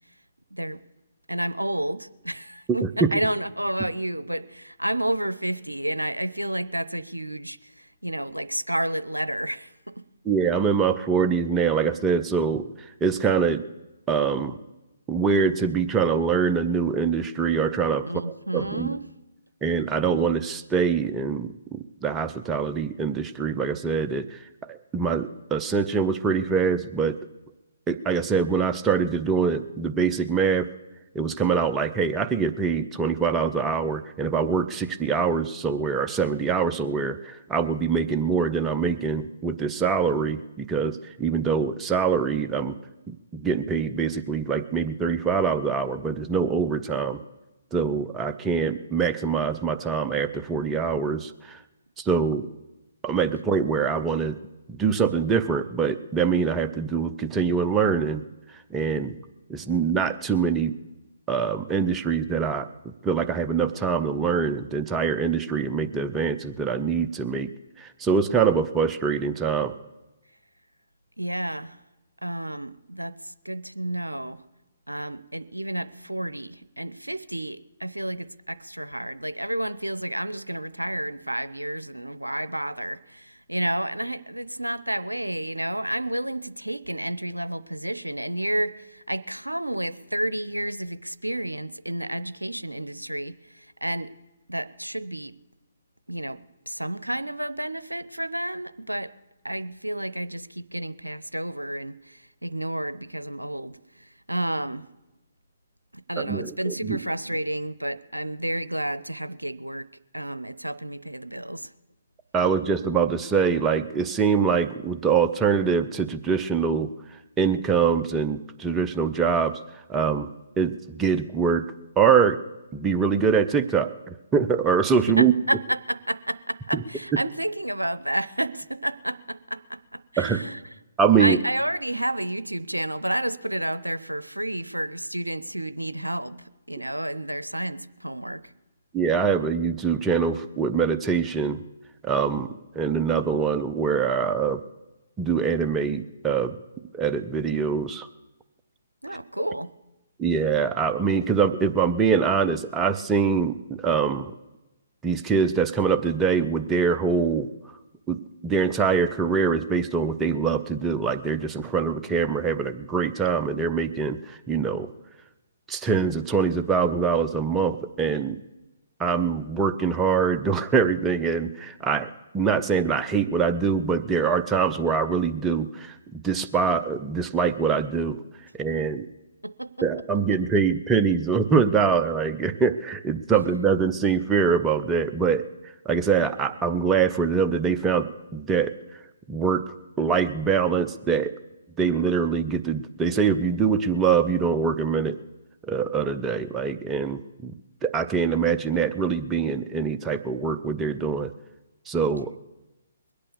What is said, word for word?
They're, and I'm old. I don't know about you, but I'm over fifty, and I, I feel like that's a huge, you know, like scarlet letter. Yeah, I'm in my forties now, like I said, so it's kind of um weird to be trying to learn a new industry or trying to find something. Hmm. And I don't want to stay in the hospitality industry. Like I said, it, my ascension was pretty fast, but it, like I said, when I started to doing it, the basic math, it was coming out like, hey, I could get paid twenty-five dollars an hour. And if I work sixty hours somewhere or seventy hours somewhere, I would be making more than I'm making with this salary, because even though it's salaried, I'm getting paid basically like maybe thirty-five dollars an hour, but there's no overtime. So I can't maximize my time after forty hours. So I'm at the point where I want to do something different, but that means I have to do continuing learning. And it's not too many um, industries that I feel like I have enough time to learn the entire industry and make the advances that I need to make. So it's kind of a frustrating time. Yeah, um, that's good to know. Um, and even at forty and fifty, I feel like it's extra hard. Like everyone feels like I'm just going to retire in five years and why bother? You know, and I, it's not that way, you know. I'm willing to take an entry level position, and you're, I come with thirty years of experience in the education industry, and that should be, you know, some kind of a benefit for them, but I feel like I just keep getting passed over and ignored because I'm old. Um, I don't know, it's been super frustrating, but I'm very glad to have gig work. Um, it's helping me pay the bills. I was just about to say, like, it seemed like with the alternative to traditional incomes and traditional jobs, um, it's gig work or be really good at TikTok or social media. I'm thinking about that. I I, mean, I already have a YouTube channel, but I just put it out there for free for students who need help, you know, in their science homework. yeah, I have a YouTube channel with meditation, um, and another one where I uh, do anime, uh, edit videos. Oh, cool. Yeah, I mean, because I'm, if I'm being honest, I've seen um, these kids that's coming up today with their whole, their entire career is based on what they love to do. Like they're just in front of a camera having a great time, and they're making, you know, tens of twenties of thousands of dollars a month. And I'm working hard, doing everything. And I, not saying that I hate what I do, but there are times where I really do despise, dislike what I do. And yeah, I'm getting paid pennies on the dollar. Like it's something doesn't seem fair about that. But like I said, I, I'm glad for them that they found that work life balance that they literally get to. They say if you do what you love, you don't work a minute uh, of the day. Like, and I can't imagine that really being any type of work what they're doing. So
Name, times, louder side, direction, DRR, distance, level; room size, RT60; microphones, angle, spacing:
voice 1, 0.5-0.8 1.3-10.1 18.0-19.0 71.2-71.8 72.2-74.4 74.9-94.1 94.5-95.3 96.1-99.1 99.4-104.9 105.9-109.9 110.1-111.7 125.2-130.6 131.2-138.4 149.0-149.7 179.4-179.9 180.3-180.4, right 1 dB, 85° right, 16 dB, 0.6 m, -30 dB
voice 2, 2.7-3.1 10.3-12.6 13.0-13.6 14.1-14.6 15.1-18.1 18.5-18.9 19.6-24.4 24.7-27.2 27.9-30.7 31.1-42.8 43.1-47.2 47.7-51.6 52.0-52.5 53.0-54.4 54.7-58.2 58.7-59.2 59.5-60.7 61.3-62.7 63.0-67.5 67.8-69.7 106.2-107.0 112.3-116.9 117.4-119.6 119.9-120.3 120.6-121.7 122.0-122.4 122.7-125.3 126.7-126.8 130.2-130.4 131.0-131.4 138.9-141.6 142.0-144.6 145.2-146.6 146.9-148.1 150.2-154.3 155.0-157.5 158.1-164.9 165.7-168.4 169.0-178.2 178.5-179.1 179.8-185.4 185.9-188.7 189.3-189.6 190.0-191.3 191.8-195.2 195.6-197.5 197.8-201.3 201.9-202.3, right 6 dB, 10° right, 8 dB, 0.6 m, -24 dB
21.5 x 8.5 x 7.0 m, 1.0 s
figure-of-eight pair, 135°, 0 cm